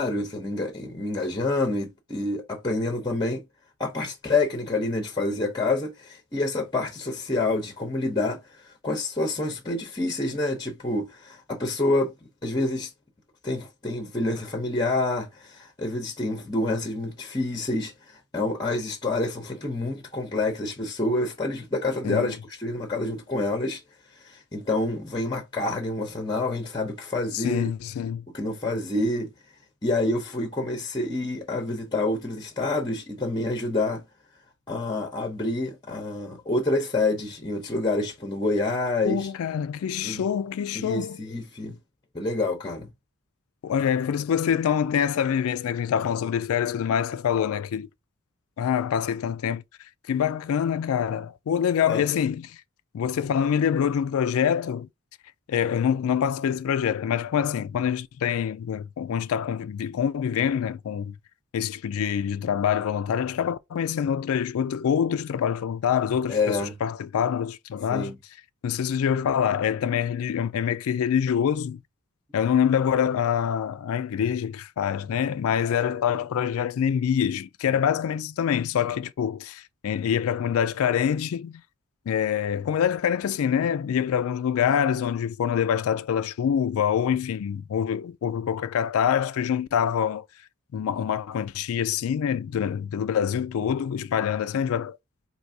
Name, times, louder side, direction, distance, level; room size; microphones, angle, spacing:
voice 1, 0.0-3.4 3.8-12.1 12.4-12.9 13.4-23.8 24.2-27.7 28.3-29.3 29.8-34.0 34.7-39.3 40.0-40.3 40.7-41.8 42.1-42.9 51.9-52.0 66.3-66.7 67.9-68.1, left 2 dB, 20° left, 0.7 m, -27 dB
voice 2, 22.0-22.4 27.3-28.2 39.0-41.2 43.6-47.9 48.6-49.6 50.1-52.6 52.9-54.9 55.5-61.1 61.5-68.1 68.6-71.8 72.3-81.6 82.1-90.2 90.7-95.0, left 8 dB, 70° left, 0.3 m, -25 dB
4.5 x 2.8 x 2.7 m
head